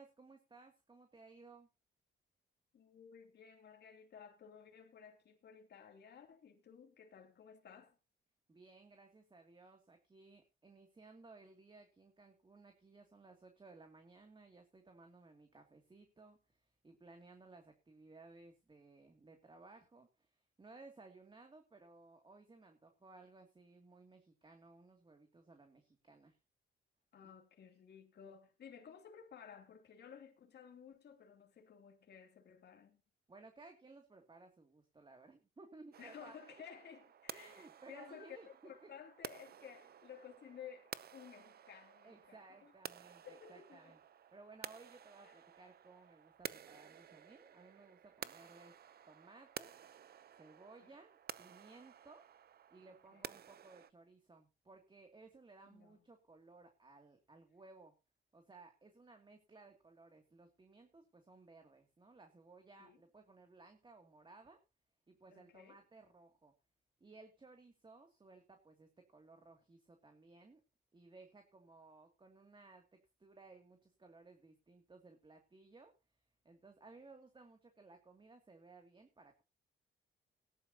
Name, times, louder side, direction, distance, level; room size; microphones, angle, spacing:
voice 1, 0.0-1.7 8.5-26.4 33.3-36.6 37.3-38.5 38.8-38.9 42.0-43.2 43.5-44.0 44.3-48.7 49.1-49.8 50.3-52.2 52.7-57.9 58.3-64.6 65.1-66.5 67.0-70.6 70.9-75.9 76.4-79.4, right 3 dB, 25° right, 2.6 m, -60 dB
voice 2, 2.7-8.0 27.1-33.0 36.0-42.7 43.2-43.9 45.2-45.4 50.8-50.9 53.1-53.3 55.6-56.0 62.8-63.0 65.3-65.8, left 8 dB, 60° left, 2.9 m, -56 dB
sound 1, 35.9-53.9, right 9 dB, 50° right, 0.8 m, -53 dB
18.0 x 11.0 x 2.9 m
cardioid pair, 90°, 20 cm